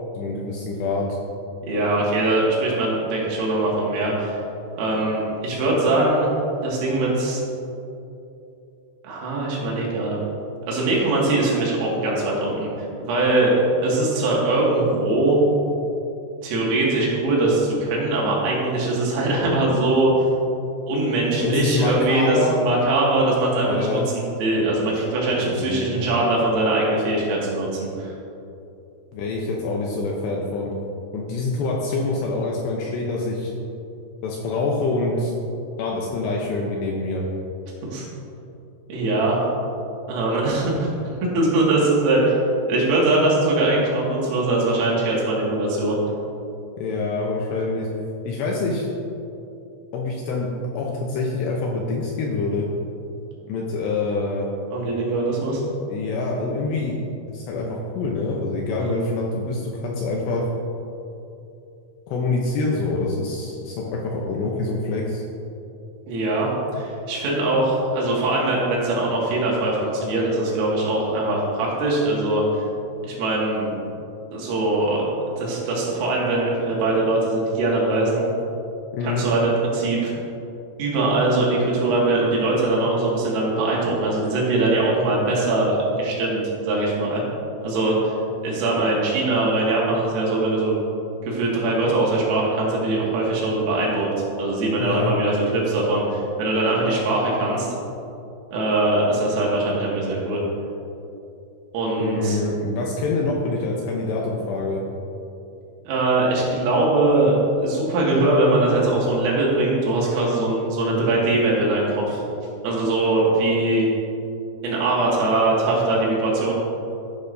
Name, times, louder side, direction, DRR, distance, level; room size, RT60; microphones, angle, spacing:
voice 1, 0.2-1.1 21.4-22.6 23.6-24.1 25.4-26.1 29.1-30.7 31.1-33.5 34.2-35.3 35.8-37.2 46.8-47.9 48.2-48.9 49.9-52.7 53.5-54.5 55.9-57.0 57.3-60.4 62.1-65.2 78.9-79.2 94.8-95.1 102.0-104.8, left 3 dB, 80° left, -1 dB, 2.5 m, -25 dB
voice 2, 1.7-4.4 4.8-6.3 6.6-7.4 9.0-10.2 10.7-12.7 13.0-13.6 13.8-15.4 16.4-20.1 20.9-28.1 37.8-38.1 38.9-39.4 40.1-40.9 41.3-42.4 42.7-46.0 54.7-55.6 58.8-59.0 66.1-72.4 73.0-73.7 74.3-75.0 75.4-78.3 79.0-80.1 80.8-87.2 87.6-88.2 88.4-90.8 91.3-94.1 94.4-97.7 98.5-100.4 101.7-102.4 105.9-107.4 107.6-112.2 112.6-113.9 114.6-116.5, right 2 dB, 85° right, -4 dB, 4.7 m, -21 dB
15.5 x 8.7 x 2.7 m, 2.8 s
omnidirectional pair, 5.8 m